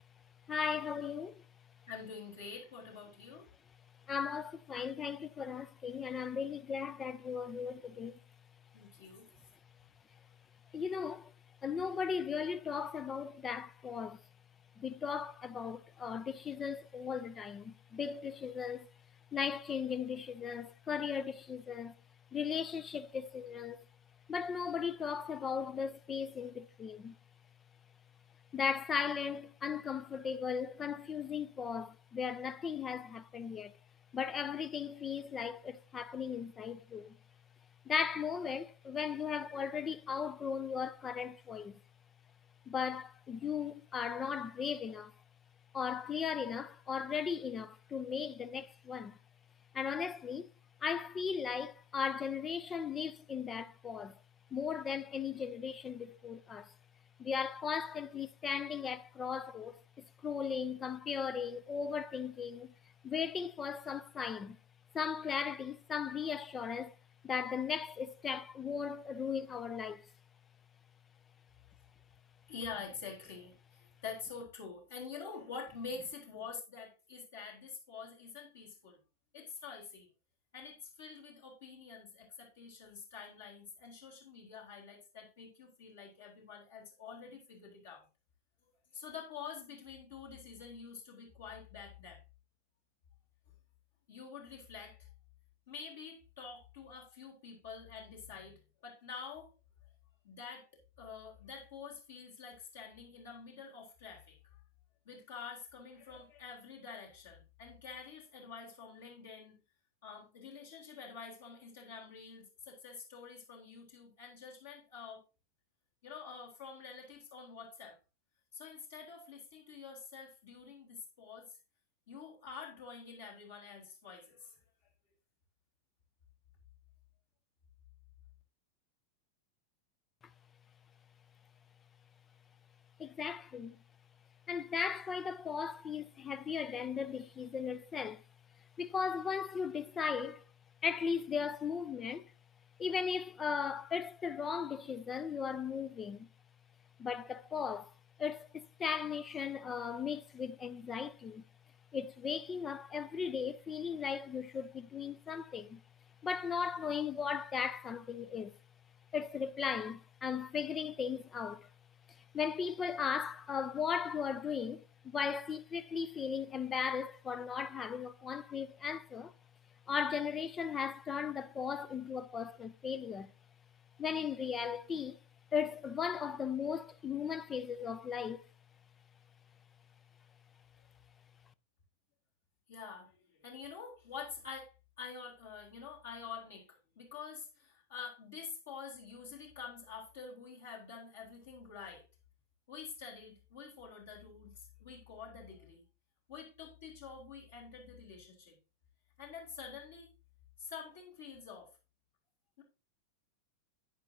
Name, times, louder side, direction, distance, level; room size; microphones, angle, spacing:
voice 1, 0.5-1.4 4.1-8.2 10.7-11.3 11.6-14.2 14.8-18.9 19.3-22.0 22.3-23.8 24.3-27.2 28.5-33.7 34.1-37.2 37.9-41.8 42.7-45.1 45.7-49.2 49.7-50.5 50.8-54.2 54.5-56.7 57.2-62.7 63.0-64.6 64.9-66.9 67.2-70.0 133.0-133.8 134.5-138.2 138.8-140.4 140.8-142.3 142.8-146.3 147.0-147.9 148.2-151.4 151.9-155.8 156.2-158.5 159.1-161.7 162.3-169.3 169.9-173.3 174.0-175.2 175.5-178.4, left 6 dB, 20° left, 0.5 m, -37 dB
voice 2, 1.9-3.5 8.7-9.4 72.5-79.0 79.3-80.1 80.5-88.1 88.9-92.2 94.1-95.1 95.7-99.5 100.2-100.7 101.0-104.6 105.0-109.6 110.0-115.2 116.0-118.0 118.5-121.6 122.1-124.6 182.7-192.0 192.7-195.8 196.3-198.6 199.2-200.1 200.6-201.7 202.6-202.7, left 6 dB, 60° left, 4.0 m, -47 dB
11.0 x 9.4 x 2.8 m
figure-of-eight pair, 90°, 0 cm